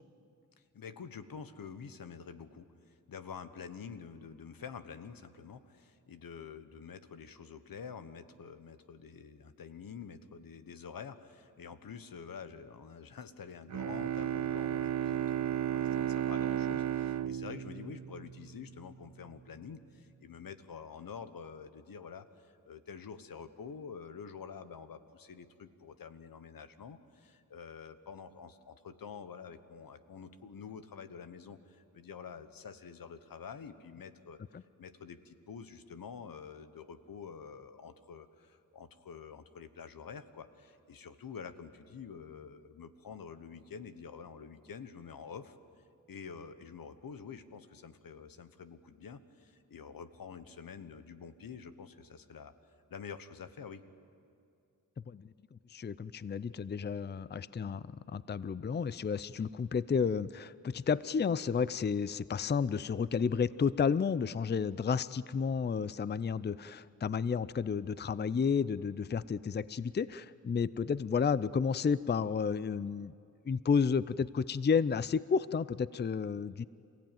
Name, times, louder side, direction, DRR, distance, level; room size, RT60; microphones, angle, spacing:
voice 1, 0.7-45.6 46.1-52.5 52.9-53.8, left 6 dB, 85° left, 11 dB, 1.2 m, -48 dB
Bowed string instrument, 13.7-18.6, right 10 dB, 55° right, 0.5 m, -33 dB
voice 2, 55.1-73.1 73.5-76.6, left 6 dB, 30° left, 17 dB, 0.5 m, -31 dB
28.0 x 16.0 x 9.1 m, 2.4 s
cardioid pair, 60°, 34 cm